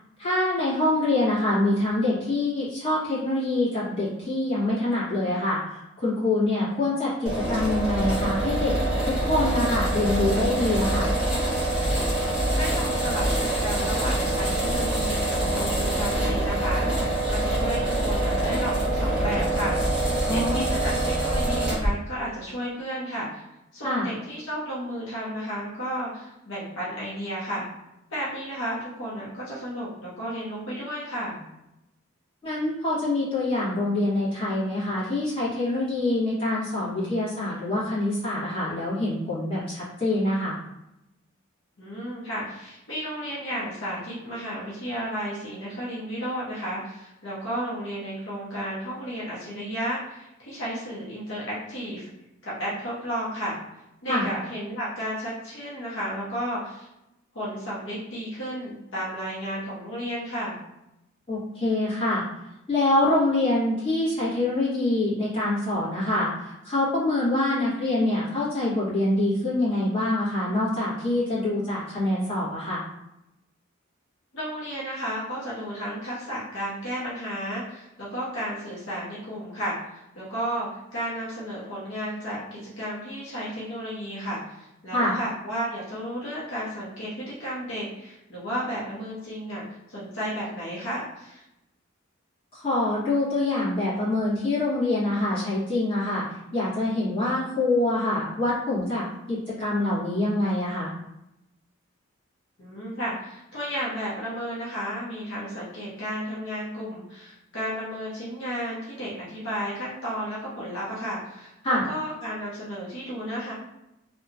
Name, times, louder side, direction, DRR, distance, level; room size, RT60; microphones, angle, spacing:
voice 1, 0.2-8.7 9.0-11.1 20.3-20.7 23.8-24.1 32.4-40.6 54.1-54.3 61.3-62.2 62.7-72.8 84.9-85.1 92.5-96.3 96.5-100.9 111.6-111.9, left 2 dB, 25° left, -10 dB, 1.2 m, -25 dB
sound 1, 7.2-21.9, right 1 dB, 5° right, 1.1 m, -25 dB
voice 2, 12.6-23.4 23.7-27.7 28.1-31.4 41.8-52.0 52.4-53.6 54.0-56.9 57.3-60.6 74.3-91.4 102.6-113.5, equal, 60° left, -8 dB, 0.8 m, -33 dB
2.8 x 2.3 x 2.5 m, 0.87 s
head